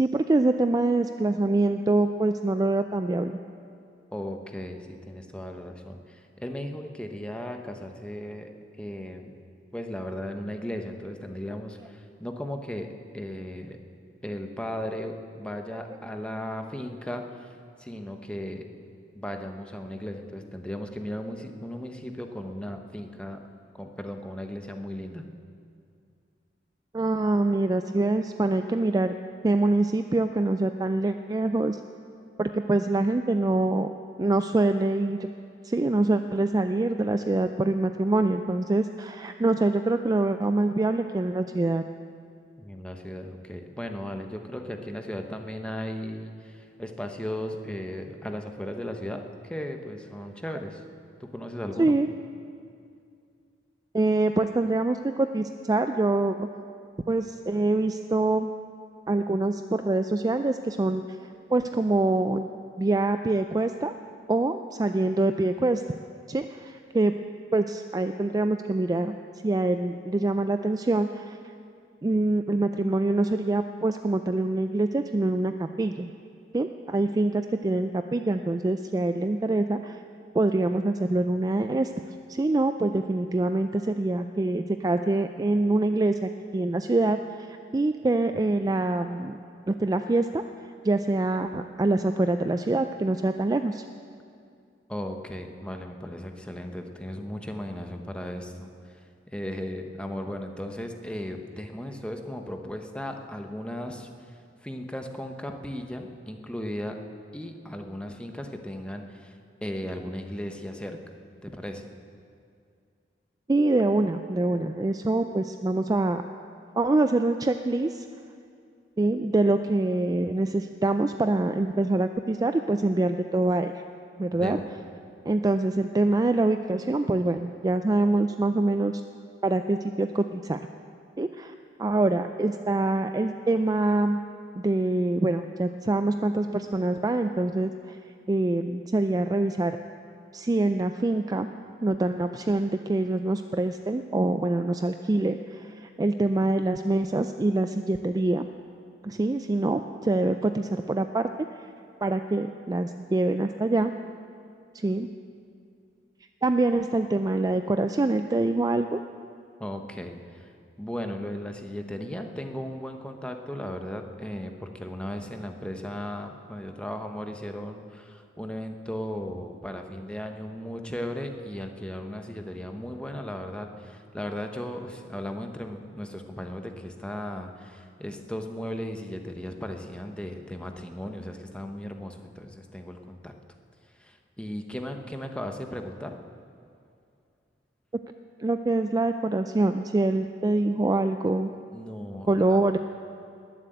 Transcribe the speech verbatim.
Sí, porque ese tema de desplazamiento, pues no lo veo tan viable. Ok, sí, tienes toda la razón. Él me dijo que quería casarse, eh, pues la verdad, en una iglesia, entonces tendríamos, no como que eh, el padre vaya a la finca, sino que vayamos a una iglesia. Entonces tendríamos que mirar un munici- un municipio con una finca, con, perdón, con una iglesia muy linda. Ah, mira, si ves, bueno, hay que mirar qué municipio que no sea tan lejos, porque pues la gente no, no suele ir, sí, no suele salir de la ciudad por el matrimonio. Entonces, no sé, yo creo que lo veo más viable aquí en la ciudad. En la ciudad, ok. Bueno, vale, yo creo que aquí en la ciudad también hay espacios eh, a las afueras de la ciudad que pues son chéveres. ¿Tú conoces alguno? Sí, eh, pues tendríamos que cotizar. Yo pues he visto algunas por redes sociales que son pues como vía Piedecuesta o saliendo de Piedecuesta, ¿sí? Que pues ahí tendríamos que mirar si a él le llama la atención. Mm, el matrimonio no sería pues como tal en una iglesia, sino en una capilla, ¿sí? Hay fincas que tienen capilla, entonces si a él le interesa, podríamos hacerlo en una de estas. Si no, pues definitivamente sería que se case en una iglesia aquí en la ciudad y que eh, la, mm, lo que la fiesta ya sea a las afueras de la ciudad, que no sea tan lejos. Ok, vale, me parece excelente. Tú tienes mucha imaginación para esto. Eh, amor, bueno, entonces eh, dejemos entonces como propuesta algunas fincas con capilla incluida y algunas fincas que tengan eh, alguna iglesia cerca. ¿Te parece? Y de una, de una. Eso pues vamos a, vamos a hacer un checklist, ¿sí? De lo que necesitamos para empezar a cotizar y pues enviarle todo a él, De ¿verdad? una. Entonces, el tema de la ubicación, pues bueno, ya sabemos más o menos para qué sitios cotizar, ¿sí? Ahora está el tema de, bueno, ya sabemos cuántas personas van, entonces eh, sería revisar si en la finca nos dan la opción de que ellos nos presten o, bueno, nos alquilen el tema de las mesas y la silletería, ¿sí? Si no, se debe cotizar por aparte para que las lleven hasta allá, ¿sí? También está el tema de la decoración. ¿Él te dijo algo? Ok. Bueno, lo de la silletería, tengo un buen contacto, la verdad, eh, porque alguna vez en la empresa donde yo trabajo, amor, hicieron un evento para fin de año muy chévere y alquilaron una silletería muy buena, la verdad. La verdad, yo hablamos entre nuestros compañeros de que esta, estos muebles y silleterías parecían de, de matrimonio, o sea, es que estaban muy hermosos, entonces tengo el contacto. ¿Y qué me, qué me acabas de preguntar? Lo que, lo que es la decoración, si él te dijo algo, No, la, color.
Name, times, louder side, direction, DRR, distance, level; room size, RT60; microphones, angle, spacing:
voice 1, 0.0-3.4 26.9-29.1 29.4-31.8 32.4-33.9 34.2-35.3 35.6-41.8 51.8-52.1 53.9-56.5 57.1-58.5 59.1-61.0 61.5-62.5 62.8-63.9 64.3-65.8 66.3-67.1 67.5-69.1 69.4-71.4 72.0-76.1 76.5-80.0 80.3-81.9 82.3-87.2 87.5-90.4 90.8-93.8 113.5-116.2 116.8-118.1 119.0-123.7 124.2-124.6 125.3-128.9 129.4-130.6 131.2-131.5 131.8-134.2 134.6-138.0 138.3-139.8 140.3-141.5 141.8-148.4 149.0-151.3 152.0-153.9 154.7-155.1 156.4-159.0 188.4-191.5 192.3-192.8, right 2 dB, 20° right, 8 dB, 0.3 m, -25 dB
voice 2, 4.1-8.5 8.8-9.3 9.7-12.9 13.1-13.8 14.2-18.7 19.1-23.4 23.7-25.3 42.6-50.8 51.2-51.9 94.9-99.0 99.3-104.1 104.6-107.0 107.3-109.4 109.6-111.0 111.4-111.8 124.4-124.7 159.6-160.5 160.8-183.3 184.0-186.2 191.7-192.6, left 1 dB, 5° left, 4 dB, 1.0 m, -36 dB
20.5 x 7.6 x 7.9 m, 2.4 s
head